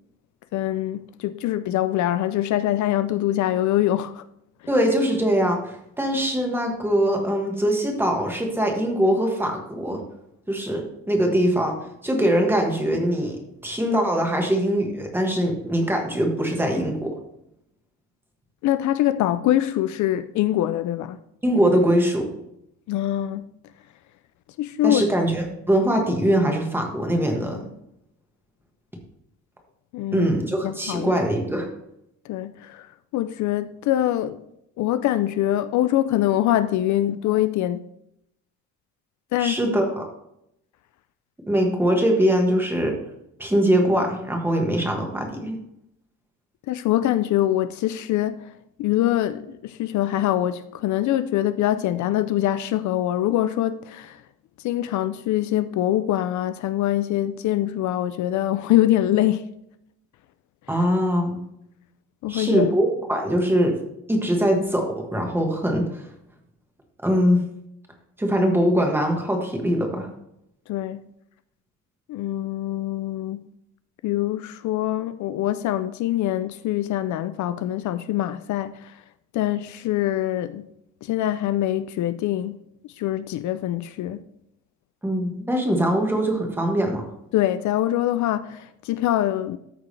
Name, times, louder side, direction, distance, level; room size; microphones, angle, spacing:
voice 1, 0.5-4.2 18.6-21.2 22.9-23.5 24.6-25.0 29.9-30.3 30.6-31.1 32.2-32.9 33.1-34.4 34.8-37.8 39.3-39.6 46.7-48.5 48.8-54.2 54.6-59.5 62.2-62.7 70.7-71.1 72.1-73.5 74.0-79.0 79.3-80.7 81.0-84.3 87.3-89.6, left 13 dB, 65° left, 0.5 m, -24 dB
voice 2, 4.7-10.0 10.5-11.7 12.0-13.4 13.6-17.1 21.4-22.3 24.8-27.7 30.1-31.7 39.4-40.1 41.5-43.0 43.4-45.6 60.7-61.4 62.3-63.8 64.1-66.1 67.0-67.4 68.2-70.1 85.0-87.1, equal, 5° right, 1.5 m, -22 dB
13.5 x 6.0 x 3.3 m
cardioid pair, 180°, 31 cm